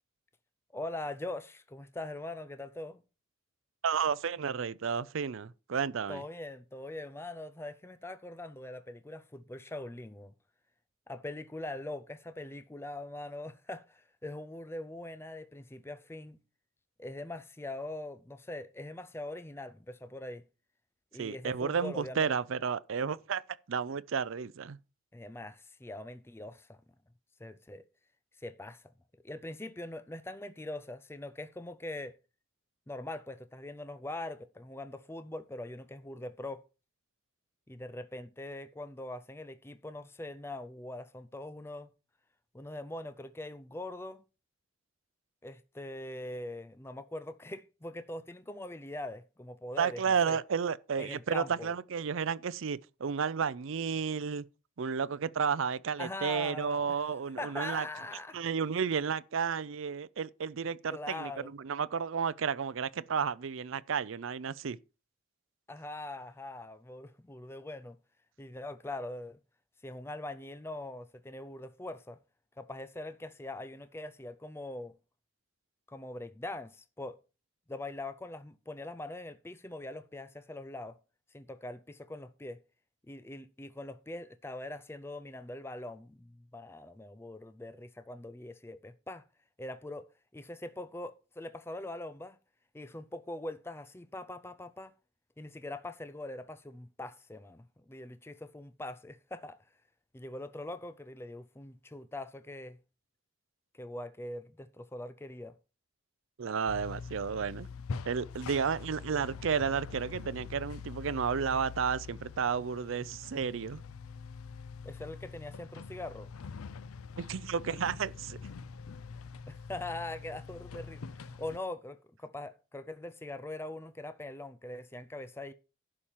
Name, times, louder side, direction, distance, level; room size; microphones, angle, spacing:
voice 1, 0.7-3.0 6.1-10.3 11.1-16.4 17.0-20.4 21.1-22.3 25.1-26.8 27.4-27.8 28.4-28.8 29.2-32.2 32.9-36.6 37.7-41.9 42.5-44.2 45.4-50.0 50.3-50.4 51.0-51.7 56.0-57.0 57.4-58.4 60.9-61.5 65.7-68.0 68.4-69.4 69.8-72.2 72.6-75.0 75.9-77.2 77.7-81.0 81.3-82.6 83.1-89.2 89.6-90.1 90.3-92.4 92.7-94.9 95.4-99.6 100.1-102.8 103.7-105.6 114.8-116.3 119.5-125.5, left 2 dB, 10° left, 0.4 m, -42 dB
voice 2, 3.8-6.2 21.2-23.4 23.7-24.8 49.8-54.5 54.8-57.9 58.3-61.3 61.6-64.8 106.4-107.7 108.1-113.8 117.2-118.4, right 6 dB, 65° right, 0.5 m, -32 dB
sound 1, 106.7-121.6, left 5 dB, 85° left, 0.5 m, -44 dB
11.0 x 4.4 x 7.3 m
head